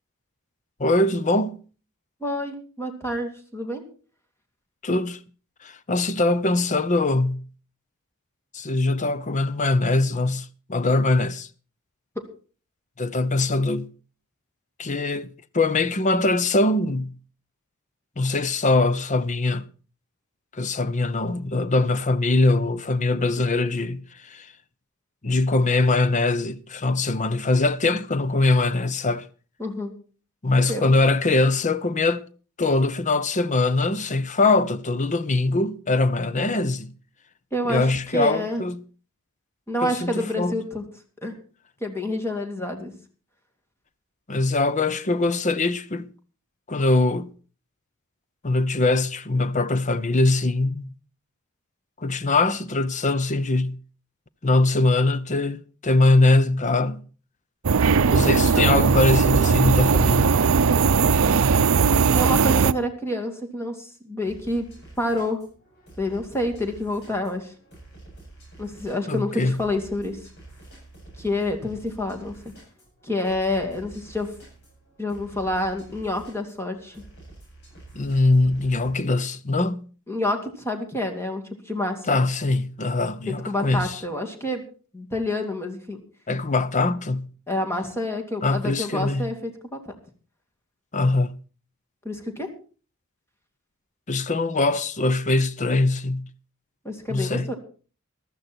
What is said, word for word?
Oi, tudo bom? Oi, boa tarde, tudo bem? Tudo. Nossa, eu tava pensando, esse dia eu tava comendo maionese, nossa, eu adoro maionese. Eu tava pensando que, tipo, é meio que uma tradição, não sei se só, só minha, que só minha não, da, da minha família ou família brasileira de, de comer maionese no final de semana. E fazia tempo que eu não comia maionese, sabe? Uhum. Mas quando eu Eu, era criança eu comia todo final de semana, sem falta, todo domingo era maionese. eu Eu acho acho que que é algo que é. eu, que Não eu acho que é sinto do Brasil falta. todo. Que é bem regionalizado isso. Mas é algo eu acho que eu gostaria, tipo, quando eu, quando eu tivesse, tipo, minha própria família, assim, continuar essa tradição, assim, de final de semana ter, ter maionese em casa. Não sei se tem algo parecido, assim, na tua família. Tinha uma coisa quando era criança que não s- meio que parou. Daí não sei, teria que voltar, eu acho. Não sei se- acho É que eu o nunca quê? te falei sobre isso. Que é. Talvez tenha falado, não sei. Que é. Eu não sei se já, já ouviu falar nhoque da sorte. Hum, nhoque das... Não? Nhoque, tu sabe o que é, né? É um tipo de massa Tá, sim. Aham, feita nhoque com eu batata. conheço. Eu acho que é italiano, mas enfim. É com batata? É, a massa é que eu, a Ah, por da que isso eu que é gosto é meio... feita com batata. Aham. Por isso que o quê? Por isso que eu não gosto, eu acho meio estranho, assim. Mas fica Não bem sei. gostoso.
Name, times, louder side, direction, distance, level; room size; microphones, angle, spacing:
voice 1, 0.8-1.6 4.8-5.2 5.6-7.4 8.5-11.5 13.0-13.9 14.8-17.1 18.2-19.6 20.5-24.5 25.2-29.3 30.4-32.2 32.6-36.9 37.7-38.8 39.8-40.6 44.3-46.1 46.7-47.3 48.4-50.9 52.0-53.8 54.4-57.0 58.1-60.4 69.1-69.6 77.9-79.8 82.1-84.0 86.3-87.3 88.4-89.3 90.9-91.3 94.1-96.3 97.1-97.5, left 2 dB, 35° left, 0.7 m, -22 dB
voice 2, 2.2-3.8 12.2-12.3 29.6-29.9 30.7-30.9 37.5-38.6 39.7-40.8 41.2-41.4 41.8-42.9 62.1-64.7 65.0-65.4 66.0-67.5 68.6-70.3 71.2-72.5 73.0-74.3 75.0-76.9 80.1-82.0 83.3-84.6 84.9-86.0 87.5-89.9 92.0-92.5 96.8-97.6, left 1 dB, 10° left, 2.4 m, -28 dB
sound 1, 57.6-62.7, right 5 dB, 70° right, 0.6 m, -19 dB
sound 2, 64.2-79.0, right 2 dB, 55° left, 7.8 m, -48 dB
14.5 x 13.0 x 4.4 m
head